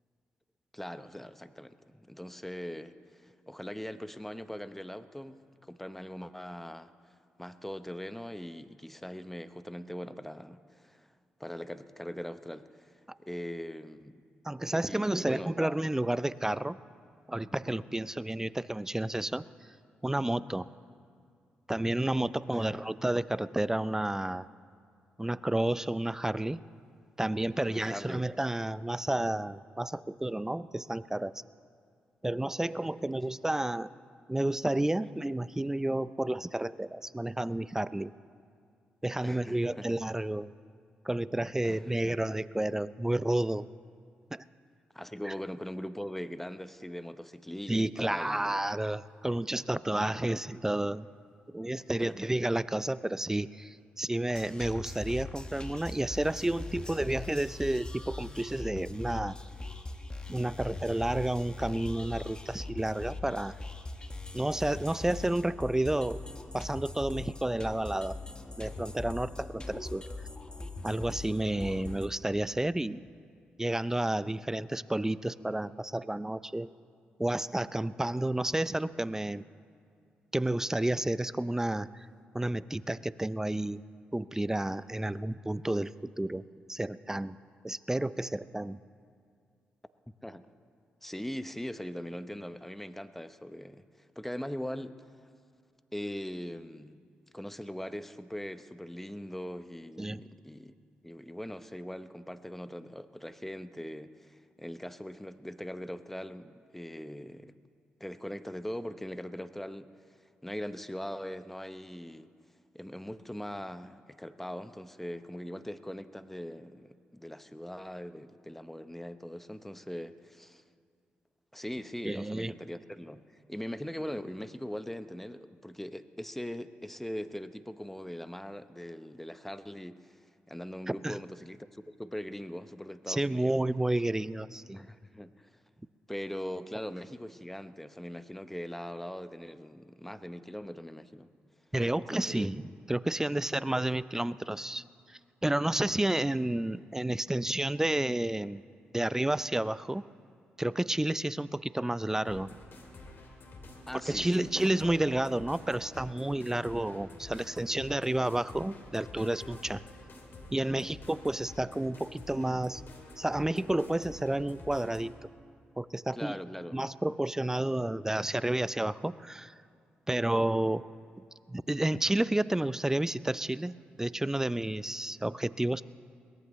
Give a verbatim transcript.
Claro, claro, exactamente. Entonces, ojalá que ya el próximo año pueda cambiar el auto, comprarme algo más, más todoterreno y, y quizás irme justamente, bueno, para, para la car- carretera austral. Eh, Aunque sabes que me y gustaría bueno, comprarme en lugar de carro, ahorita que lo pienso bien y ahorita que mencionas eso, una moto. También una moto como de ruta de carretera, una, una Cross o una Harley. También, pero una ya es una Harley. meta más a, más a futuro, ¿no? Que están caras. Pero no sé, como que me gusta, me gustaría, me imagino yo por las carreteras, manejando mi Harley, dejándome el bigote largo, con mi traje negro de cuero, muy rudo. Así como con, un con un grupo de grandes así de Sí, motociclistas y... claro, con muchos tatuajes y todo. Muy estereotípica la cosa, pero sí, sí me, me gustaría comprarme una y hacer así un tipo de viaje de ese tipo, como tú dices, de una, una carretera larga, un camino, una ruta así larga para, no sé, no sé, hacer un recorrido pasando todo México de lado a lado, de frontera norte a frontera sur. Algo así me, me gustaría hacer y llegando a diferentes pueblitos para pasar la noche o hasta acampando, no sé, es algo que me, que me gustaría hacer, es como una, una metita que tengo ahí cumplir a- en algún punto del futuro cercano. Espero que cercano. Sí, sí, o sea, yo también lo entiendo. A mí me encanta eso. De... Porque además igual eh, conoces lugares súper, súper lindos y, Sí, y- y- y bueno, o sea, igual comparte con otra, otra gente. En el caso, por ejemplo, de esta carretera austral, eh, te desconectas de todo porque en la carretera austral no hay grandes ciudades, no hay... Es, es mucho más escarpado, entonces como que igual te desconectas de, de la ciudad, de, de la modernidad y todo eso, entonces... Sí, sí, o sea, me encantaría ok. hacerlo. Y me imagino que, bueno, en México igual deben tener, porque ese, ese estereotipo como de la mar, del- de, la Harley andando en un grupo de motociclistas súper, súper gringo, súper de Sí, Estados Unidos. muy, muy gringo, sí. Pero claro, México es gigante, o sea, me imagino que él ha hablado de tener más de mil kilómetros, me imagino. Creo que Entonces, sí, creo que sí han de ser más de mil kilómetros. Pero no sé si en, en extensión de, de arriba hacia abajo, creo que Chile sí es un poquito más largo. ah, Porque sí, sí, Chile, un Chile es poquito muy más. delgado, ¿no? Pero está muy largo. O sea, la extensión de arriba a abajo de altura es mucha. Y en México, pues está como un poquito más. O sea, a México lo puedes encerrar en un cuadradito. Porque está como Claro, claro. más proporcionado de hacia arriba y hacia abajo. Pero en Chile, fíjate, me gustaría visitar Chile. De hecho, uno de mis objetivos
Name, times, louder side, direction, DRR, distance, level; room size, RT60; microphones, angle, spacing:
voice 1, 0.7-5.4 5.6-6.9 7.4-11.1 11.4-14.1 14.9-15.8 22.5-22.9 27.7-28.2 39.2-40.0 41.6-42.2 44.9-48.6 50.0-50.4 52.0-52.3 90.2-90.4 91.0-95.1 95.9-97.0 97.3-100.7 101.0-107.5 108.0-109.9 110.4-112.3 112.7-120.6 121.5-133.6 134.7-135.5 136.1-141.3 141.9-142.5 153.9-154.9 166.1-166.8, equal, 5° left, 11 dB, 0.9 m, -41 dB
voice 2, 14.4-16.8 17.3-19.4 20.0-20.7 21.7-24.5 25.2-26.6 27.2-31.3 32.2-33.9 34.3-38.1 39.0-40.5 41.0-43.7 44.3-44.4 45.3-45.4 47.7-51.1 51.5-59.4 60.3-63.5 64.3-66.2 66.5-68.2 68.6-70.0 70.8-73.0 73.6-76.7 77.2-79.4 80.3-82.1 82.3-83.8 84.1-86.4 86.7-87.4 87.6-88.8 100.0-100.2 122.0-122.5 130.9-131.2 133.1-134.9 141.7-148.6 148.9-150.0 150.6-152.5 153.9-159.8 160.5-162.8 163.2-165.3 165.8-166.4 166.7-169.5 170.1-170.8 171.5-175.8, right 1 dB, 10° right, 16 dB, 0.5 m, -31 dB
sound 1, 54.3-72.1, left 2 dB, 20° left, 1.6 m, -41 dB
sound 2, 152.3-165.2, left 2 dB, 60° left, 2.8 m, -49 dB
22.5 x 18.0 x 3.2 m, 2.3 s
supercardioid pair, 45°, 4 cm